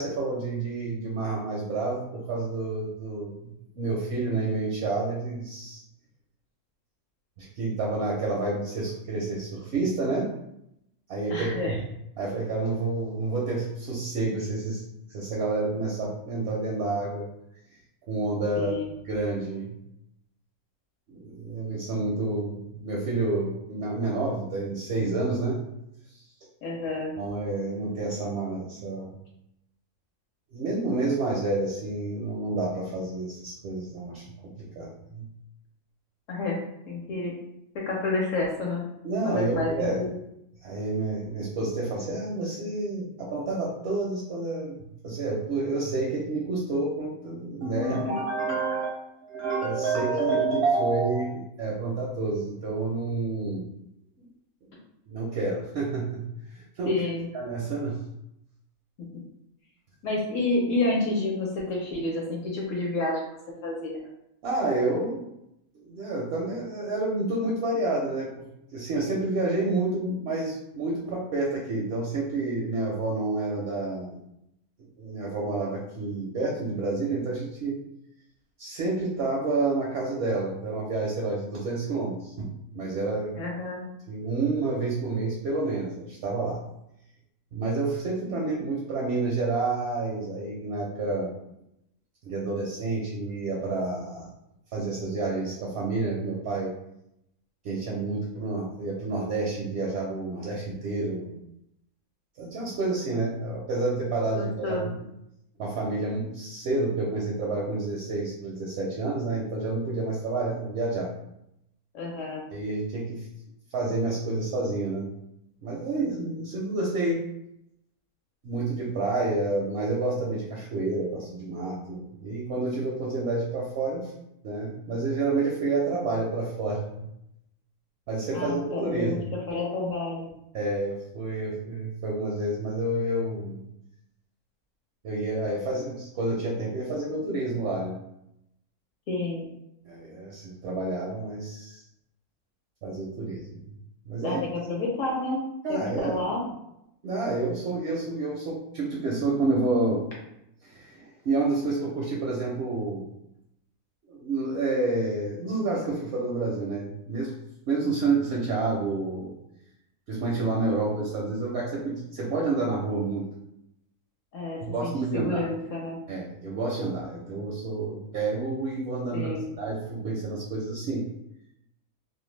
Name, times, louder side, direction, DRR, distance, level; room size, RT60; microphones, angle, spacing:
voice 1, 0.0-5.8 7.4-10.3 11.1-11.7 12.2-14.8 15.1-17.3 18.1-18.7 19.0-19.8 21.1-25.6 26.1-26.2 27.1-29.1 30.5-35.3 39.0-40.0 40.6-53.6 55.1-56.3 56.5-56.9 57.3-58.0 64.4-65.2 65.7-68.5 68.7-74.2 75.0-77.8 78.6-83.4 84.1-86.6 87.5-91.3 92.2-94.3 94.7-96.7 97.6-101.3 102.4-104.9 105.6-111.1 112.5-113.3 113.7-115.1 115.6-117.2 118.4-124.1 124.4-127.1 128.1-129.3 130.5-133.6 135.0-138.0 139.8-141.8 142.8-143.6 144.1-144.4 145.6-146.5 147.0-150.1 150.6-153.1 154.1-157.3 157.7-159.3 160.1-163.3 164.6-165.4 166.1-171.1, right 3 dB, 65° right, -3 dB, 0.7 m, -29 dB
voice 2, 11.3-11.8 18.6-18.9 26.6-27.1 36.3-36.6 36.9-37.4 37.7-38.9 39.2-40.1 56.9-57.3 59.0-59.2 60.0-63.3 63.6-63.9 83.4-83.9 104.3-105.0 111.9-112.4 128.3-130.3 139.1-139.5 144.2-145.4 145.7-146.4 164.3-166.0 169.1-169.5, left 2 dB, 70° left, -2 dB, 0.9 m, -29 dB
2.5 x 2.1 x 3.1 m, 0.81 s
omnidirectional pair, 1.6 m